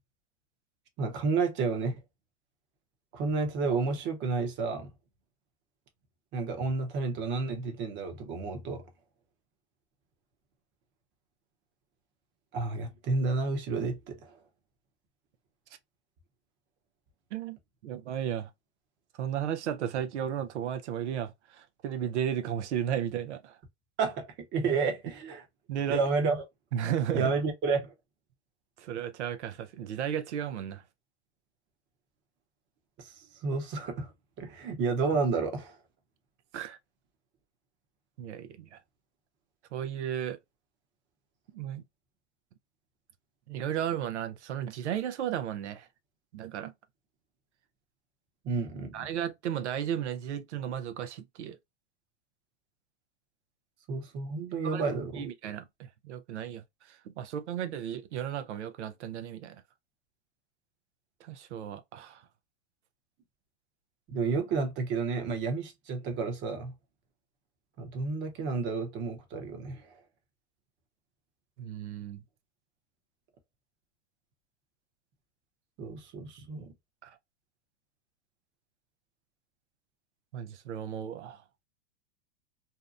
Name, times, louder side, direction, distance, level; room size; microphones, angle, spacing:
voice 1, 1.0-2.0 3.1-4.9 6.3-8.8 12.5-14.4 24.0-25.4 25.9-26.4 27.1-27.9 33.0-34.1 34.4-35.8 48.4-49.1 53.9-55.2 64.1-66.7 67.8-69.9 75.8-76.7, right 4 dB, 35° right, 0.8 m, -31 dB
voice 2, 17.3-18.5 19.2-23.6 25.7-26.0 26.7-27.3 28.8-30.8 36.5-36.8 38.2-38.8 39.7-40.4 41.5-41.8 43.5-45.9 46.3-46.7 48.9-51.6 54.6-54.8 55.2-59.6 61.2-62.2 71.6-72.2 77.0-77.1 80.3-81.4, right 9 dB, 85° right, 0.6 m, -34 dB
2.8 x 2.1 x 2.4 m
hypercardioid pair, 125°, 34 cm